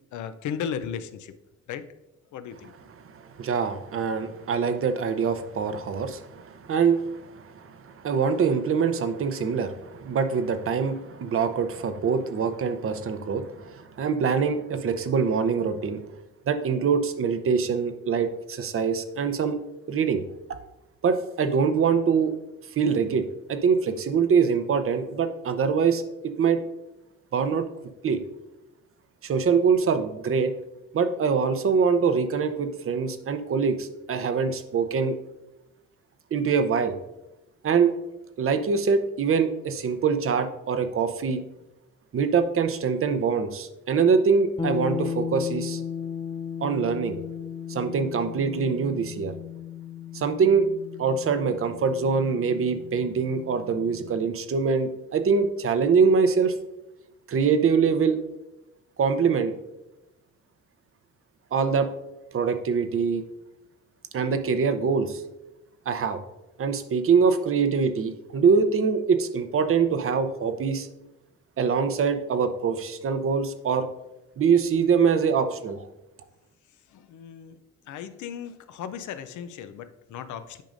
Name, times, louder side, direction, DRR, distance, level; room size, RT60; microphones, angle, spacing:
voice 1, 0.1-1.3 1.7-1.8 2.3-2.7 76.9-77.6 77.9-80.6, left 8 dB, 75° left, 11 dB, 0.5 m, -36 dB
voice 2, 3.1-16.0 16.5-19.6 19.9-20.2 21.0-22.3 22.7-23.2 23.5-26.6 27.3-27.6 28.0-28.2 29.2-30.5 30.9-35.1 36.3-37.0 37.6-37.9 38.4-41.4 42.1-45.8 46.6-47.2 47.7-49.3 50.1-50.7 51.0-56.5 57.3-58.2 59.0-59.5 61.5-61.9 62.3-63.2 64.1-65.2 65.9-66.2 66.6-70.9 71.6-73.9 74.4-75.8, right 5 dB, 45° right, 9 dB, 0.7 m, -24 dB
sound 1, 44.6-54.4, left 7 dB, 15° left, 0.4 m, -36 dB
9.0 x 5.1 x 2.6 m, 0.95 s
cardioid pair, 90°, 30 cm